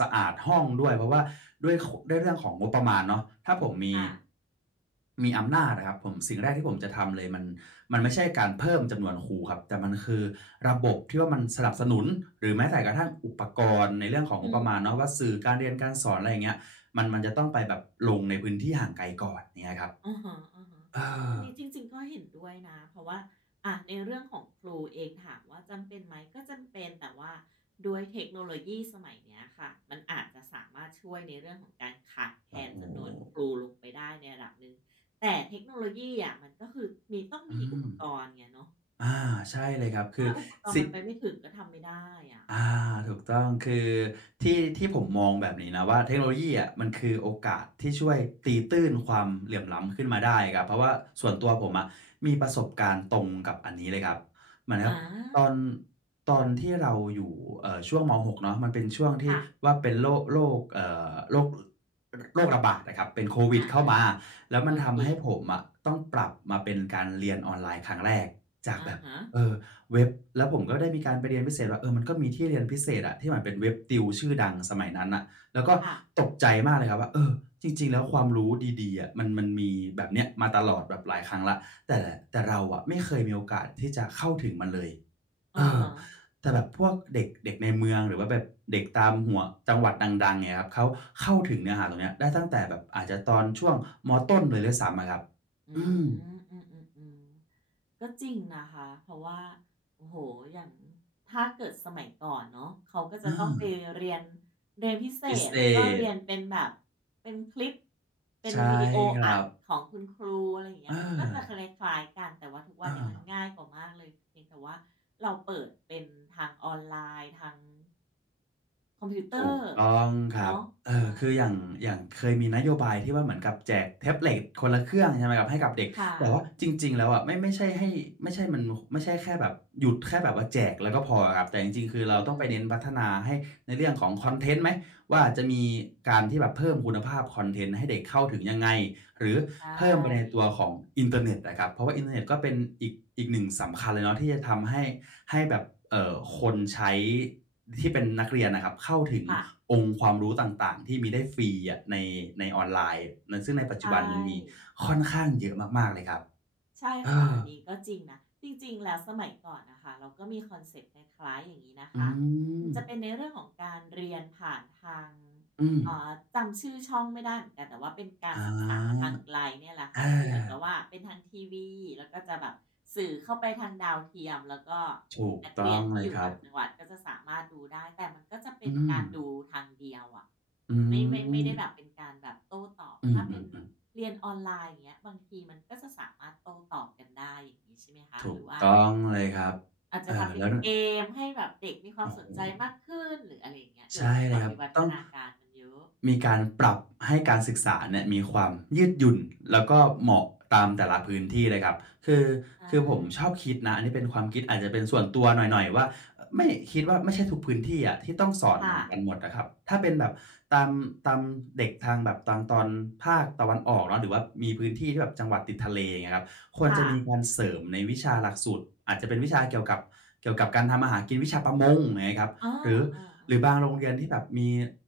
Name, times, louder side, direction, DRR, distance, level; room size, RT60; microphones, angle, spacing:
voice 1, 0.0-4.1 5.2-13.1 13.4-19.9 20.9-21.5 32.5-33.2 37.5-38.0 39.0-40.3 40.7-40.8 42.5-54.2 54.7-54.9 55.3-55.8 56.3-59.3 59.6-61.6 62.1-68.3 68.6-69.0 69.3-70.1 70.3-75.2 75.5-75.8 76.2-77.3 77.6-84.9 85.6-85.9 86.4-88.4 88.7-95.2 95.7-96.2 103.2-103.6 105.3-106.0 108.5-109.4 110.9-111.4 112.8-113.2 119.4-119.5 119.8-120.5 120.9-125.9 126.2-138.9 139.2-142.9 143.2-145.6 145.9-147.3 147.7-149.4 149.7-154.4 154.8-156.2 157.0-157.4 161.9-162.8 165.6-165.9 168.3-169.2 169.9-170.5 175.2-176.3 178.6-179.1 180.7-181.6 183.0-183.6 188.2-188.3 188.6-189.5 190.1-190.6 192.3-192.4 193.9-194.5 194.7-194.9 196.0-200.2 200.5-202.4 202.7-218.6 218.9-219.8 220.2-222.3 222.6-222.9 223.3-224.7, right 2 dB, 85° right, 2 dB, 1.1 m, -27 dB
voice 2, 14.4-15.0 20.0-20.9 21.3-23.2 23.6-27.4 27.8-34.7 35.2-37.7 38.0-38.7 40.2-42.4 54.8-55.4 59.3-59.4 63.5-64.0 64.7-65.1 68.8-69.3 75.8-76.0 85.5-86.0 95.7-97.4 98.0-99.5 100.0-101.0 101.3-104.4 104.8-106.7 107.2-107.7 108.4-109.4 109.7-114.8 115.2-117.9 119.0-119.8 120.4-120.7 121.0-121.3 126.0-126.3 132.1-132.6 139.6-140.2 149.3-149.4 153.8-154.5 156.8-158.2 158.4-160.6 160.9-162.2 162.6-165.4 165.8-168.4 168.7-172.5 172.9-175.0 175.6-178.2 178.6-180.2 180.9-183.6 183.9-185.6 186.0-186.9 187.2-187.5 187.9-188.7 189.9-195.3 195.5-195.9 202.6-203.1 208.6-208.9 216.7-216.9 222.4-223.4, right 2 dB, 30° right, 2 dB, 1.0 m, -37 dB
3.3 x 3.0 x 4.7 m, 0.25 s
head